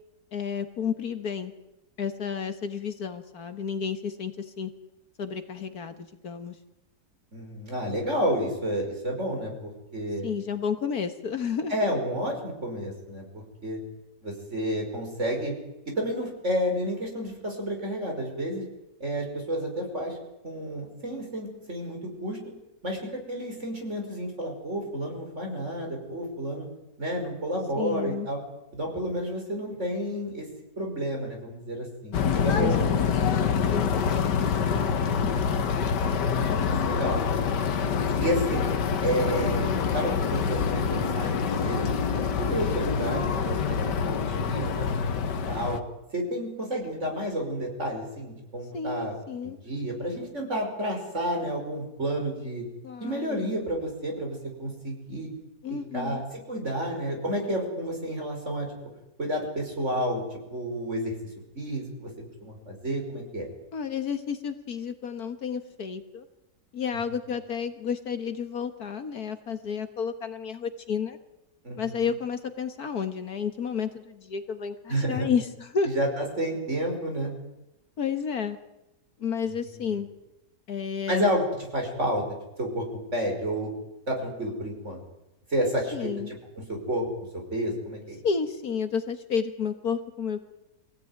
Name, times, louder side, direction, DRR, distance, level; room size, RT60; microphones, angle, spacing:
voice 1, 0.3-1.5 2.0-4.7 5.2-6.6 10.2-11.7 27.8-28.3 32.5-33.1 33.7-34.5 36.8-37.1 48.7-49.6 52.8-53.5 55.6-56.3 63.7-66.3 66.7-71.2 71.8-75.9 78.0-78.6 79.2-80.1 80.7-81.2 85.6-86.3 88.2-90.5, left 6 dB, 60° left, 8 dB, 1.9 m, -31 dB
voice 2, 7.3-10.3 11.7-13.2 13.6-13.8 14.2-15.5 15.9-18.6 19.0-20.2 20.4-22.4 22.8-26.7 27.0-28.4 28.7-30.5 30.8-33.0 36.6-37.2 38.2-38.7 39.0-39.6 39.9-44.9 45.5-45.8 46.1-49.2 49.4-52.6 53.0-55.3 55.9-58.7 59.2-60.2 60.5-61.1 61.6-62.1 62.4-63.5 71.6-72.0 74.9-75.3 75.8-77.3 79.7-79.8 81.1-81.5 81.7-82.2 82.6-82.9 83.1-83.7 84.1-85.0 85.5-86.4 86.7-87.1 87.5-88.2, equal, 40° right, 1 dB, 5.7 m, -30 dB
sound 1, 32.1-45.8, left 6 dB, 80° left, 1.9 m, -26 dB
25.0 x 16.5 x 9.5 m, 0.93 s
omnidirectional pair, 1.8 m